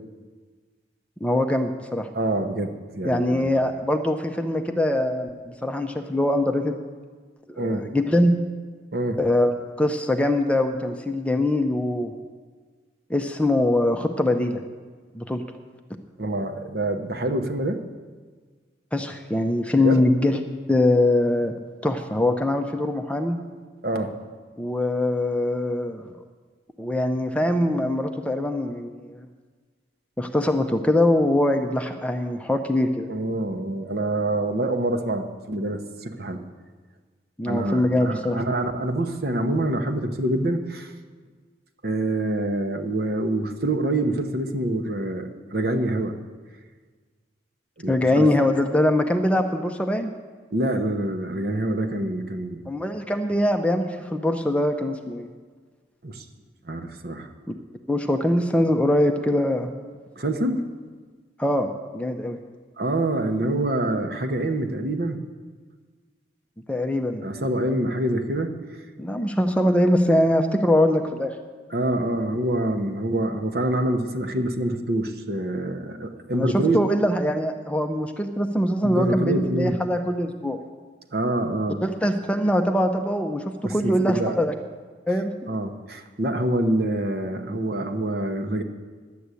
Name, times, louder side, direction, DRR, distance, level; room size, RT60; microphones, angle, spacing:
voice 1, 1.2-2.1 3.0-6.8 7.5-8.3 9.2-12.1 13.1-14.6 15.1-15.4 18.9-20.4 20.7-21.5 21.8-23.4 24.6-26.2 26.8-29.3 30.2-33.1 37.4-38.4 47.9-50.1 52.7-55.3 57.9-59.7 61.4-62.4 66.7-67.2 69.0-71.4 76.3-80.6 81.8-84.5 85.1-85.3, left 1 dB, 5° left, 5 dB, 0.6 m, -23 dB
voice 2, 2.1-3.4 7.6-7.9 8.9-9.2 16.2-17.8 19.8-20.0 23.8-24.1 33.1-36.4 37.5-40.9 41.8-46.2 47.8-48.3 50.5-52.7 56.0-56.2 56.6-57.3 60.2-60.6 62.8-65.2 67.2-68.6 71.7-76.8 78.8-79.8 81.1-81.8 83.6-84.3 85.5-88.6, right 1 dB, 55° right, 5 dB, 1.0 m, -26 dB
11.5 x 7.7 x 8.3 m, 1.5 s
head